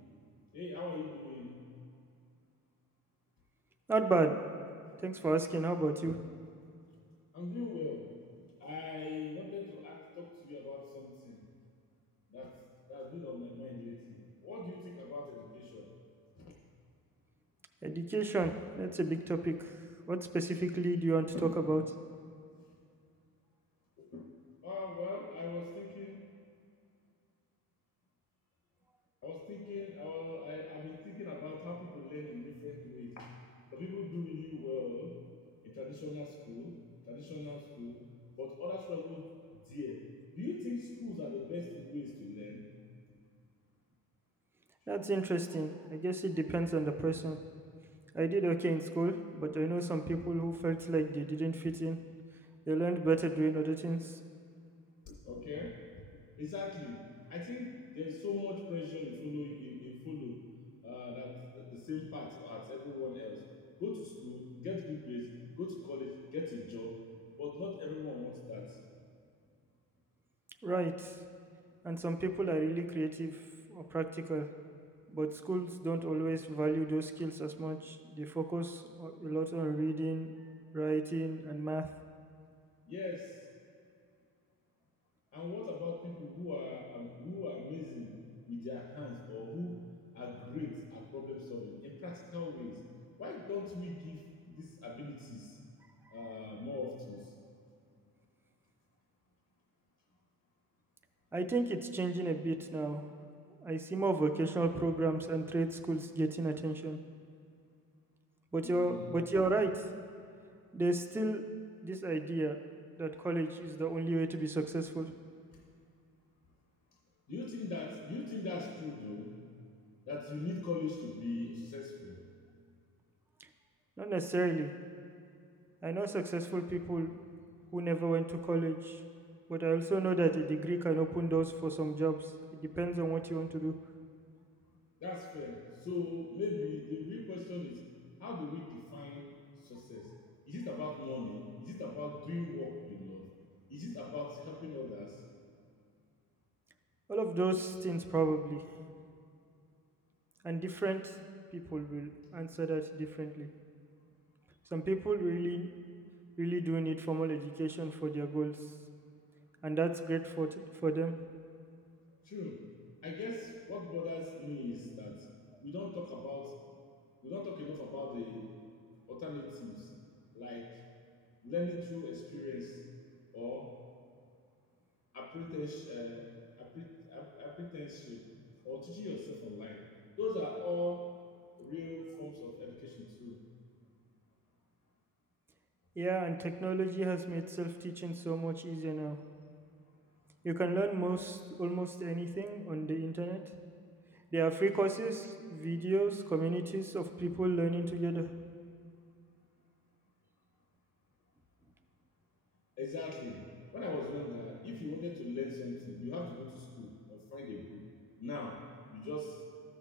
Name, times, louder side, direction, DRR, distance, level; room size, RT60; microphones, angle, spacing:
voice 1, 0.5-1.6 7.3-8.1 8.6-11.4 12.3-12.6 12.9-15.9 16.4-16.5 21.3-21.6 24.0-24.3 24.6-26.3 29.2-33.3 33.7-35.1 35.6-36.7 37.1-38.0 38.3-39.3 39.7-40.0 40.3-42.6 55.1-56.1 56.4-60.4 60.8-63.4 63.8-65.3 65.6-67.0 67.4-68.8 82.9-83.5 85.3-88.2 88.5-89.8 90.1-92.8 93.2-95.6 96.1-97.3 108.6-109.1 117.3-119.3 120.1-122.2 135.0-137.8 138.2-139.3 139.6-140.1 140.5-143.3 143.7-145.2 162.2-162.6 163.0-165.3 165.6-166.5 167.2-168.5 169.1-169.9 170.3-170.8 171.4-172.8 173.3-173.7 175.1-176.3 176.6-178.2 178.6-179.8 180.2-181.0 181.6-183.4 202.8-203.4 203.7-207.9 208.2-208.6 208.9-209.4, left 3 dB, 45° left, -1 dB, 0.9 m, -41 dB
voice 2, 3.9-4.4 5.0-6.2 17.8-19.7 20.1-21.8 44.9-47.4 48.1-52.0 52.7-54.2 70.6-71.2 71.8-73.4 73.7-74.5 75.1-80.3 80.7-81.9 101.3-103.0 103.6-107.0 108.5-109.8 110.7-111.4 111.8-112.6 113.0-115.1 124.0-124.7 125.8-127.2 127.7-129.0 129.5-133.7 147.1-148.6 150.4-151.1 151.5-153.5 154.7-155.7 156.4-158.6 159.6-160.5 160.8-161.1 186.0-189.2 190.4-193.4 194.3-198.3, right 2 dB, 5° right, 6 dB, 0.3 m, -33 dB
13.5 x 6.5 x 2.3 m, 2.4 s
cardioid pair, 115°, 37 cm